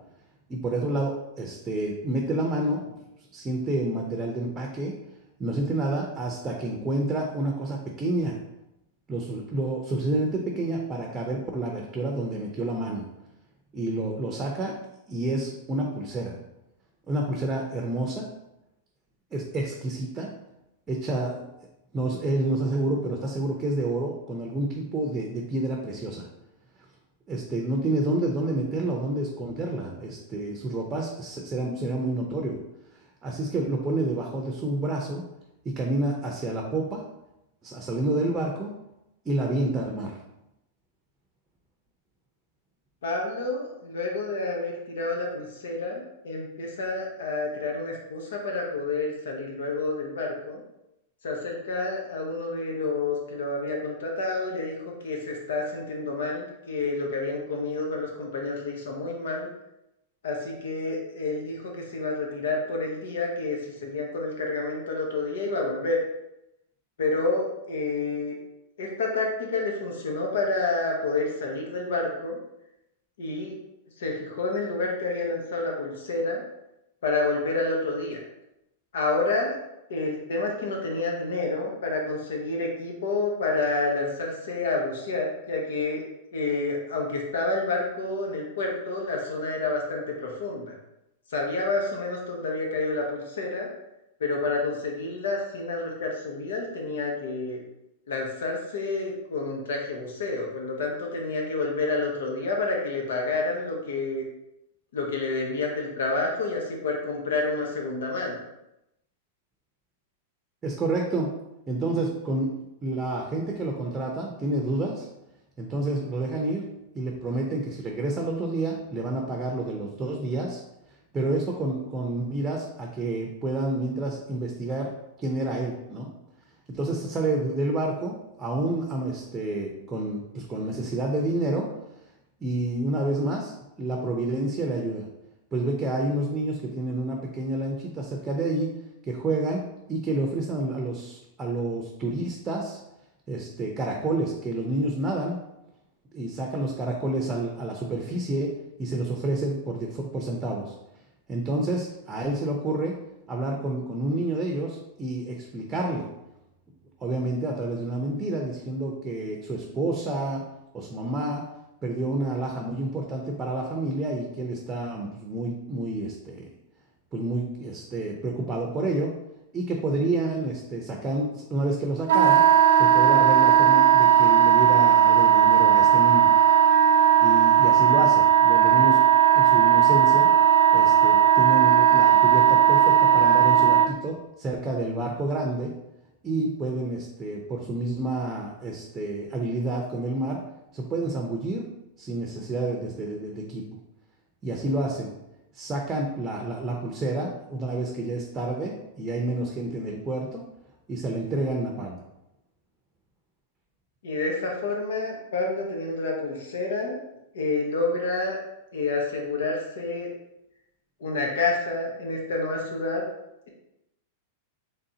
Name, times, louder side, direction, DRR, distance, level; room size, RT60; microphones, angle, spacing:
voice 1, 0.5-3.0 3.3-4.9 5.4-8.4 9.1-13.1 13.7-14.8 15.1-16.4 17.1-18.3 19.3-20.3 20.9-21.4 21.9-26.3 27.3-32.6 33.2-35.3 35.6-37.0 37.6-38.7 39.3-40.2 110.6-111.3 111.7-115.1 115.6-116.6 116.9-120.6 121.1-124.9 125.2-126.1 126.7-131.7 132.4-135.1 135.5-138.7 139.1-139.6 139.9-142.8 143.3-145.4 146.1-148.5 148.8-150.7 151.3-153.0 153.3-156.1 157.0-160.4 160.7-161.5 161.8-166.5 167.1-169.2 169.5-172.5 172.8-176.3 177.2-179.0 179.3-180.3 180.7-185.7 186.2-190.4 190.7-191.7 192.0-193.7 194.4-195.1 195.5-200.4 200.9-202.0, right 2 dB, 20° right, 0 dB, 0.6 m, -29 dB
voice 2, 43.0-50.6 51.2-59.5 60.2-66.0 67.0-68.4 68.8-72.4 73.2-73.5 74.0-76.4 77.0-78.2 78.9-79.6 79.9-86.0 86.3-90.7 91.3-93.7 94.2-97.6 98.1-104.2 104.9-108.4 204.0-207.0 207.3-208.4 208.7-210.1 211.0-213.0, left 3 dB, 85° left, 1 dB, 1.0 m, -29 dB
Wind instrument woodwind instrument, 172.1-183.9, right 10 dB, 75° right, 0.5 m, -17 dB
3.9 x 3.4 x 2.8 m, 0.87 s
hypercardioid pair, 125°, 0 cm